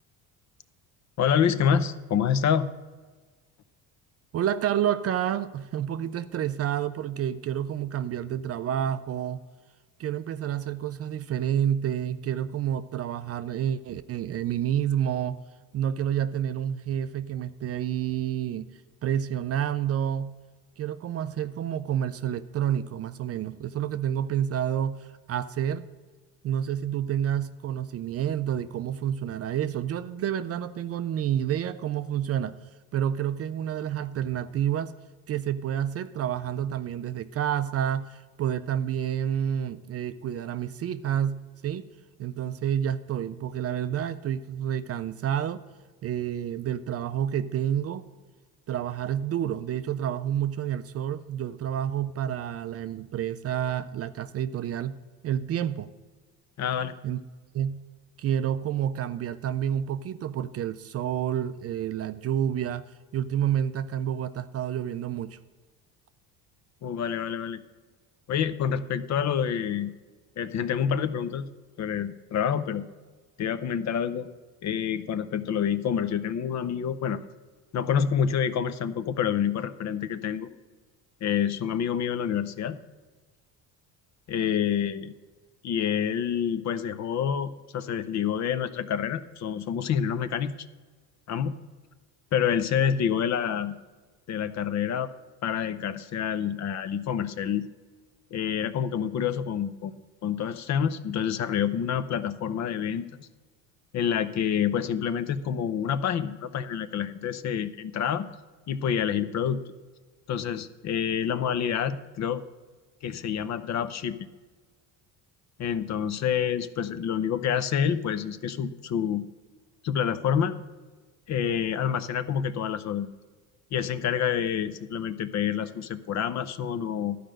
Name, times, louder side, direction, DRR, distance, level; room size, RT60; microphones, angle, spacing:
voice 1, 1.2-2.7 56.6-56.9 66.8-67.6 68.3-69.9 70.4-71.5 71.8-72.8 73.4-74.3 74.6-77.2 77.7-80.5 81.2-82.8 84.3-85.1 85.6-90.7 91.3-91.6 92.3-93.7 94.3-95.1 95.4-97.7 98.3-99.9 100.2-103.3 103.9-108.3 108.7-109.6 110.3-112.4 113.0-114.2 115.6-119.3 119.8-120.5 121.3-123.1 123.7-127.2, left 8 dB, 45° left, 13 dB, 0.6 m, -27 dB
voice 2, 4.3-9.4 10.0-15.4 15.7-18.7 19.0-20.3 20.8-25.9 26.4-32.6 32.9-34.9 35.3-41.9 42.2-45.6 46.0-48.0 48.7-55.0 55.2-55.9 57.0-57.2 57.5-57.8 58.2-62.9 63.1-65.4, right 10 dB, 40° right, 12 dB, 0.4 m, -29 dB
12.0 x 5.1 x 7.7 m, 1.3 s
cardioid pair, 115°, 39 cm